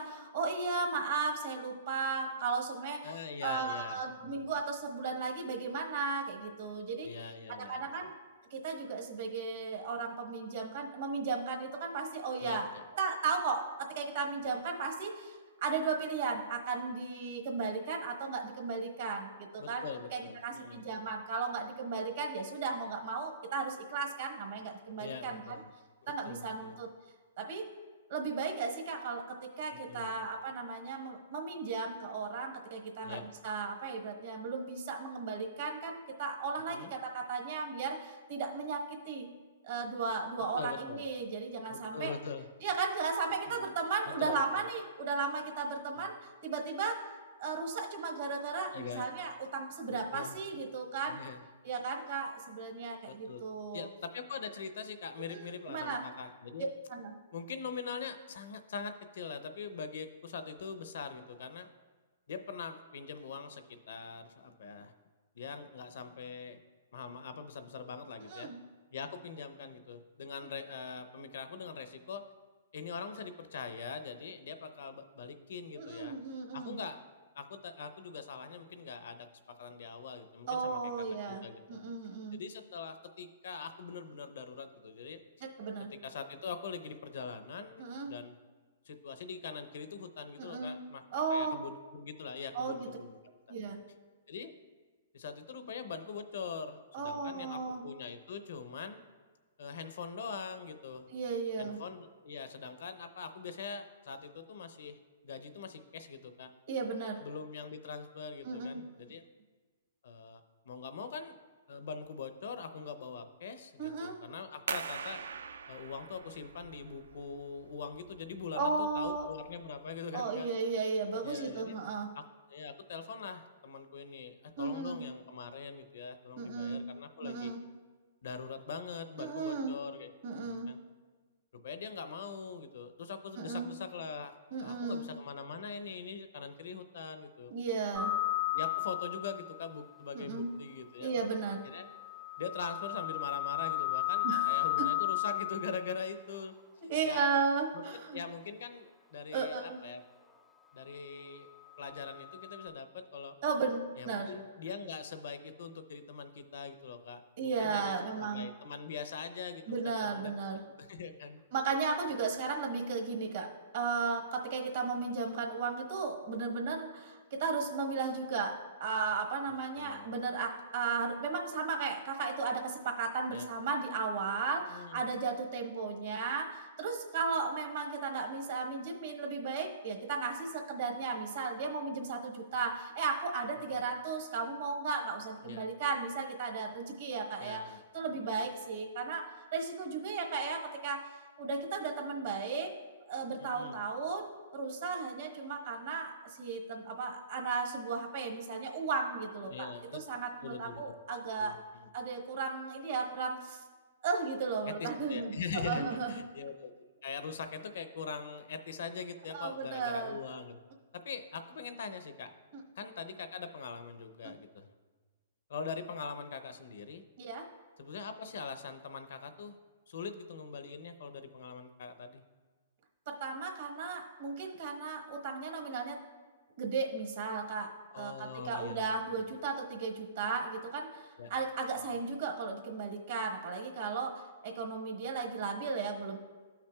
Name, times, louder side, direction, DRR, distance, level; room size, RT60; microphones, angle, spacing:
voice 1, 0.0-7.1 7.6-8.1 8.5-12.7 13.0-19.9 20.1-25.6 26.1-26.9 27.4-27.7 28.1-39.3 39.6-42.1 42.6-46.2 46.4-47.1 47.4-51.2 51.6-53.9 55.3-56.0 56.9-57.2 68.2-68.6 75.8-76.8 80.5-81.4 81.7-82.4 85.6-85.9 87.8-88.2 90.4-90.8 91.1-91.6 92.5-92.9 93.5-93.8 96.9-97.8 101.1-101.8 106.7-107.2 108.4-108.8 113.8-114.2 118.5-119.3 120.1-122.1 124.6-125.0 126.4-126.8 127.2-127.6 129.2-129.7 130.2-130.7 133.4-133.7 134.5-135.1 137.5-138.1 140.1-140.5 141.0-141.6 144.2-144.9 146.9-148.2 149.3-149.8 153.4-154.3 157.4-158.5 159.7-160.6 161.5-187.7 187.9-191.1 191.4-192.7 193.1-201.6 201.9-203.6 204.0-206.1 209.3-210.2 217.2-217.5 223.1-226.0 226.6-236.2, right 4 dB, 65° right, 1 dB, 1.1 m, -35 dB
voice 2, 3.0-4.5 7.0-8.1 12.4-12.8 19.6-20.9 25.0-25.7 26.0-26.8 29.7-30.2 33.0-33.2 36.6-36.9 40.5-41.0 41.7-42.5 43.4-43.7 44.0-44.6 45.0-45.1 45.9-46.1 48.6-49.1 49.9-50.6 51.1-51.4 53.1-53.4 53.7-56.7 57.3-61.7 62.3-64.9 65.3-66.6 66.9-68.5 68.9-72.2 72.7-76.2 76.5-77.0 77.3-80.8 81.3-81.8 82.3-85.5 85.8-88.4 88.9-91.0 91.3-93.2 94.3-94.5 95.1-99.0 99.6-101.1 101.6-105.0 105.2-106.5 107.2-109.2 110.0-111.4 111.7-115.2 115.7-120.5 121.2-121.8 122.1-122.2 122.5-127.5 128.2-130.1 130.4-130.8 131.6-134.3 134.6-137.5 138.5-141.1 141.6-141.9 142.4-146.5 147.0-147.3 147.7-150.0 150.7-151.5 151.8-153.4 154.0-161.4 169.8-170.1 173.3-173.5 174.7-175.1 182.5-182.6 183.7-183.8 185.4-185.7 187.4-187.8 188.2-188.4 193.4-193.8 199.5-200.0 200.4-201.0 201.4-201.9 204.8-206.7 207.0-210.6 210.9-212.3 212.8-214.7 215.5-217.0 217.8-219.6 219.9-222.2 227.9-228.9 231.2-231.3, left 5 dB, 70° left, 9 dB, 0.6 m, -43 dB
sound 1, 114.7-120.0, right 6 dB, 85° right, 0.4 m, -43 dB
sound 2, 138.0-139.6 141.6-145.9 151.9-152.7, left 16 dB, ahead, 0.4 m, -34 dB
13.0 x 5.8 x 2.3 m, 1.4 s
hypercardioid pair, 145°, 0 cm